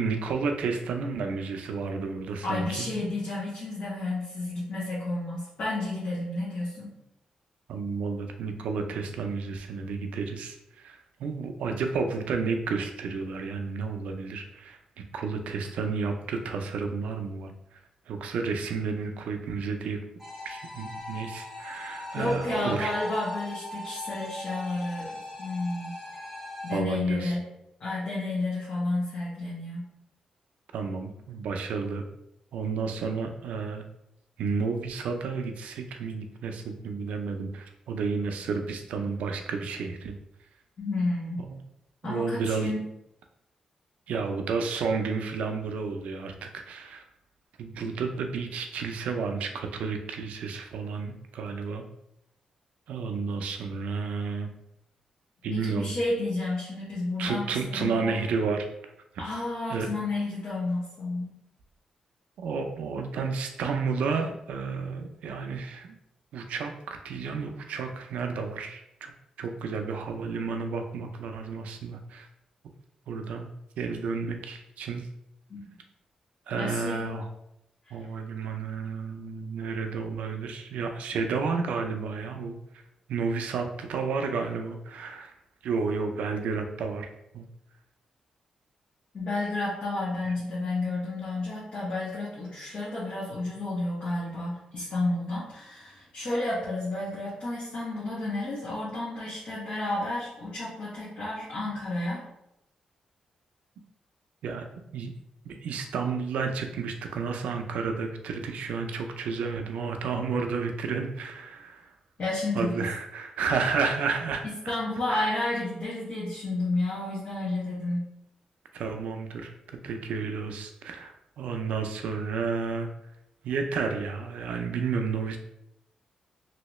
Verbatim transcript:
Nikola Tesla'nın da müzesi vardı burada Ay bir sanki. şey diyeceğim. İkimiz de mühendisiz gitmesek olmaz. Bence gidelim. Ne diyorsun? Ama olur. Nikola Tesla Müzesi'ne de gideriz. Ama bu- acaba burada ne gösteriyorlar? Yani ne olabilir? Nikola Tesla'nın yaptığı tasarımlar mı var? Yoksa resimlerini koyup müze diye bir şey- neyse. Yok Ee, ya or galiba böyle işte kişisel eşyaları, hmm, falan diyorsun. deneyleri, aa, deneyleri falan sergileniyor. Tamam. Başarılı. Ondan sonra e, Novi Sad'a gitsek mi gitmesek mi bilemedim. O da yine Sırbistan'ın başka bir şehri. Hmm. O, Ama o kaç biraz gün? ya o da son gün filan bura oluyor artık. Burada da bir iki kilise varmış. Katolik kilisesi falan galiba. Ondan sonra Peki bir bilmiyorum. şey diyeceğim şimdi biz Tu- buradan Tu- Tuna İstanbul'a. Nehri var. Aa, E, Tuna Nehri de olmazsa olmaz. o oradan İstanbul'a e, yani uçak diyeceğim de uçak nerede var? Çok, çok güzel bir havalimanı bakmak lazım aslında. Burada geri dönmek için Ya şey, e, havalimanı nerede olabilir? Ya şeyde var galiba ya bu Novi Sad'da da var galiba. Yo yo Belgrad'da var. Belgrad'da var bence de ben gördüm daha önce. Hatta Belgrad uçuşları da biraz ucuz oluyor galiba İstanbul'dan. Şöyle yaparız Belgrad'dan İstanbul'a döneriz. Oradan da işte beraber uçakla tekrar Ankara'ya. Ya İ- İstanbul'dan çıkmıştık. Nasıl Ankara'da bitirdik şu an çok çözemedim ama tamam orada bitirelim. Ya şimdi Hadi. biz İstanbul'a ayrı ayrı gideriz diye düşündüm ya. O yüzden öyle dedim. Tamamdır. Peki öyle olsun. Ondan sonra yeter ya. Yani bilmiyorum Novi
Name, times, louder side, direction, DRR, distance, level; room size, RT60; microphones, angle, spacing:
voice 1, 0.0-3.1 7.7-17.8 18.1-20.0 20.4-22.9 26.7-27.4 30.7-32.0 32.5-33.8 34.4-40.2 41.4-41.6 42.0-42.7 44.1-47.0 47.6-51.8 52.9-54.5 55.4-55.9 57.2-58.7 59.1-59.9 62.4-66.0 66.3-69.1 69.4-72.3 73.1-73.5 73.8-75.1 76.5-77.3 77.9-82.8 83.1-85.3 85.6-87.1 87.3-87.5 104.4-104.7 104.9-105.1 105.4-111.9 112.5-114.5 115.1-115.3 118.7-119.5 119.8-122.9 123.4-125.4, right 5 dB, 90° right, 5 dB, 0.4 m, -31 dB
voice 2, 2.4-6.9 22.1-25.9 26.6-27.4 27.8-29.8 40.8-41.4 42.0-42.8 55.5-58.1 59.2-61.3 75.5-75.6 76.6-77.0 77.8-77.9 89.1-102.2 112.2-112.7 114.7-118.1, left 2 dB, 60° left, -9 dB, 1.3 m, -31 dB
sound 1, 20.2-26.8, left 2 dB, ahead, 1.3 m, -40 dB
3.1 x 2.7 x 3.0 m, 0.85 s
cardioid pair, 105°, 2 cm